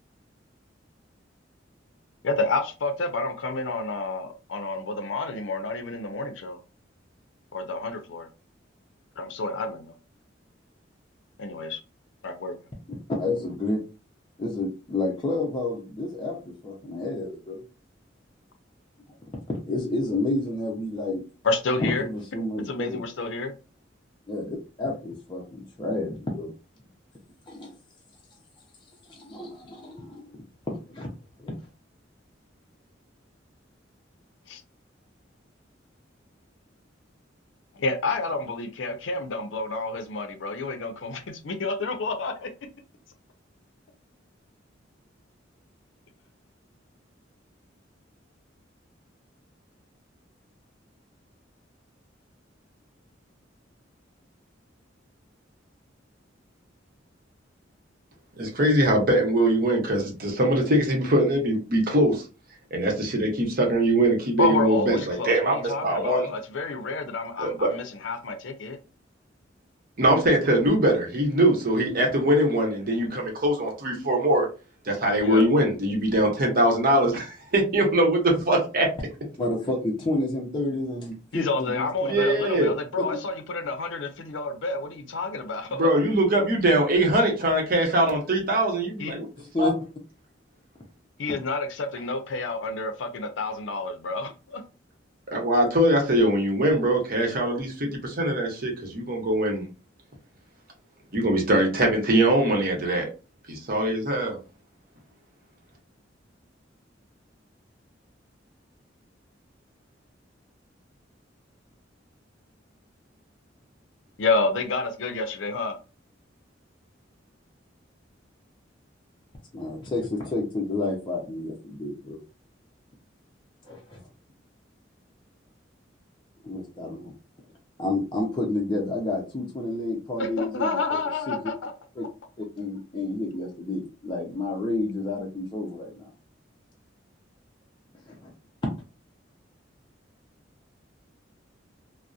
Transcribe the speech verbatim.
Yeah, the app's fucked up. I don't come in on uh on on with them on anymore. Not even in the morning show or the hundred floor. I'm still an admin though. Anyways, all right, work. That's a good. This is like Clubhouse. This app is fucking ass, bro. It's it's amazing that we like. We're still here. So it's amazing we're still here. Yeah, the app is fucking trash, bro. Yeah, I don't believe Cam. Cam done blown all his money, bro. You ain't gonna convince me otherwise. It's crazy how betting will you win, because some of the tickets they be putting in be, be close. And that's the shit that keeps sucking you in and keep making more bets. Like, damn, I'm missing my one. It's very rare that I'm, I'm, I'm missing half my ticket. No, I'm saying to the new better. He knew. So he after winning one, and then you come in close on three, four more, that's how they will you win. Then you be down ten thousand dollars. You don't know what the fuck happened. Motherfucking twenties and thirties. And he's all like, I'm only yeah. bet a little bit. I was like, bro, I saw you put in a one hundred fifty dollar bet. What are you talking about? Bro, you look up, you down eight hundred trying to cash out on three thousand. You be like, what the fuck? He is not accepting no payout under a fucking one thousand dollars, bro. Well, I told you, I said, yo, when you win, bro, cash out at least fifty percent of that shit, because you're going to go in, you're going to be starting tapping to your own money after that. Be sorry as hell. Yo, they got us good yesterday, huh? Uh, Texas Tech took the life out of me yesterday, bro. I'm I'm putting together. I got two twenty leg parlays and, and hit yesterday. Like my rage is out of control right now.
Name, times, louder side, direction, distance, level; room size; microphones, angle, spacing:
voice 1, 2.2-6.6 7.5-8.3 9.2-9.9 11.4-11.8 12.2-12.6 21.4-22.0 22.6-23.5 34.5-34.6 37.7-42.5 64.4-68.8 75.2-75.5 81.3-85.9 89.0-89.2 91.2-94.6 114.2-115.8 130.2-131.7, left 3 dB, 80° left, 0.5 m, -29 dB
voice 2, 13.2-13.8 14.4-17.6 19.5-21.2 21.8-23.0 24.3-26.6 27.5-27.7 29.1-30.3 30.7-31.1 31.4-31.5 79.4-82.4 83.0-83.1 89.5-89.7 119.5-122.2 123.6-124.0 126.4-127.1 127.8-130.8 131.3-131.5 132.0-132.1 132.4-136.1 138.0-138.3, left 2 dB, 25° left, 0.5 m, -30 dB
voice 3, 58.4-62.2 62.7-66.3 67.4-67.7 70.0-74.5 74.9-78.9 82.1-82.7 85.7-89.3 89.6-89.7 95.3-99.7 101.1-103.1 103.5-104.4, right 1 dB, 50° right, 0.8 m, -22 dB
2.6 x 2.0 x 2.3 m
head